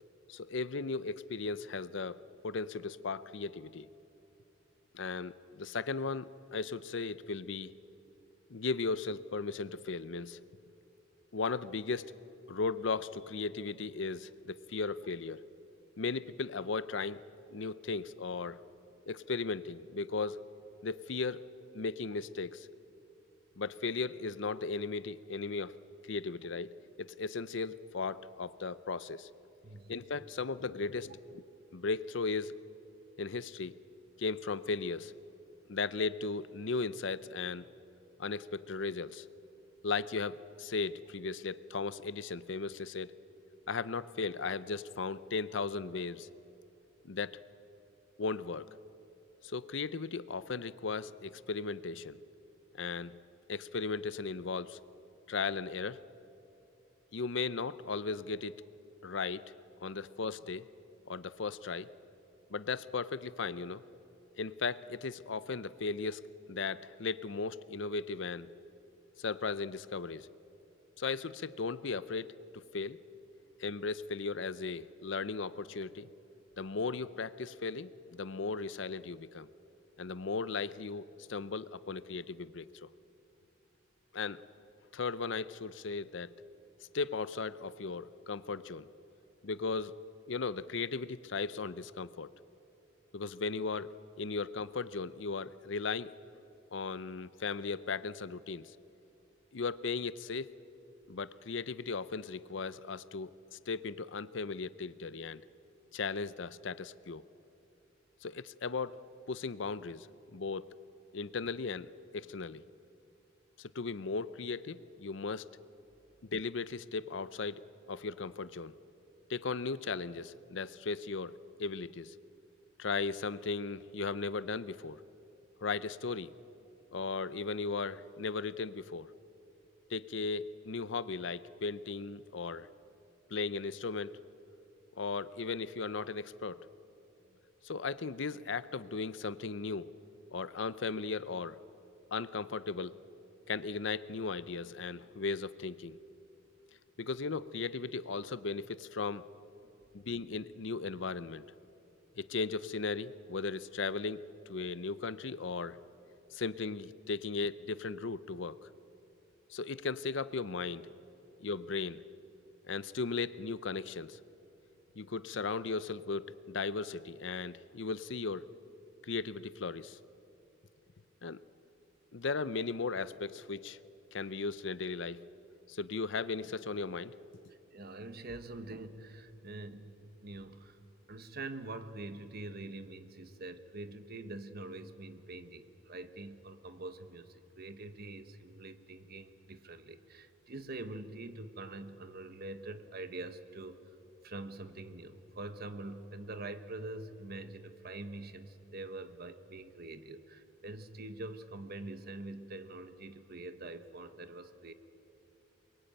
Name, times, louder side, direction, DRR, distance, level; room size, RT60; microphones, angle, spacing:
voice 1, 0.3-3.9 4.9-7.7 8.5-10.4 11.3-12.1 12.5-15.4 16.0-17.2 17.5-18.6 19.1-20.4 20.8-21.4 21.7-22.7 23.6-25.8 26.1-26.7 27.0-29.3 29.9-31.4 31.7-32.5 33.2-33.7 34.2-35.1 35.7-37.6 38.2-39.2 39.8-43.1 43.7-46.3 47.0-47.4 48.2-48.7 49.4-52.2 52.7-53.2 53.5-54.8 55.3-56.0 57.1-58.5 59.0-59.4 59.8-60.7 61.1-61.9 62.5-63.8 64.4-66.2 66.5-68.5 69.2-70.3 71.0-73.0 73.6-76.1 76.6-79.5 80.0-82.9 84.1-84.4 84.9-86.3 86.9-88.9 89.4-89.9 90.3-92.3 93.1-93.9 94.2-96.1 96.7-98.7 99.5-100.5 101.1-105.4 105.9-107.2 108.2-109.0 109.3-110.1 110.3-110.7 111.1-111.9 112.1-112.6 113.6-115.5 116.3-118.7 119.3-122.1 122.8-125.0 125.6-126.3 126.9-129.1 129.9-132.7 133.3-134.1 135.0-136.6 137.6-139.9 140.3-141.6 142.1-143.0 143.5-146.0 147.0-149.2 149.9-151.4 152.2-154.2 154.5-155.8 156.3-158.6 159.5-160.9 161.4-162.0 162.7-164.2 165.0-168.5 169.0-170.0 171.2-171.4 172.1-173.8 174.1-175.2 175.7-177.1, left 4 dB, 65° left, 17 dB, 0.6 m, -36 dB
voice 2, 29.6-30.0 177.5-180.8 181.1-193.8 194.2-204.7, right 2 dB, 55° right, 10 dB, 1.3 m, -45 dB
28.0 x 22.5 x 9.0 m, 2.9 s
head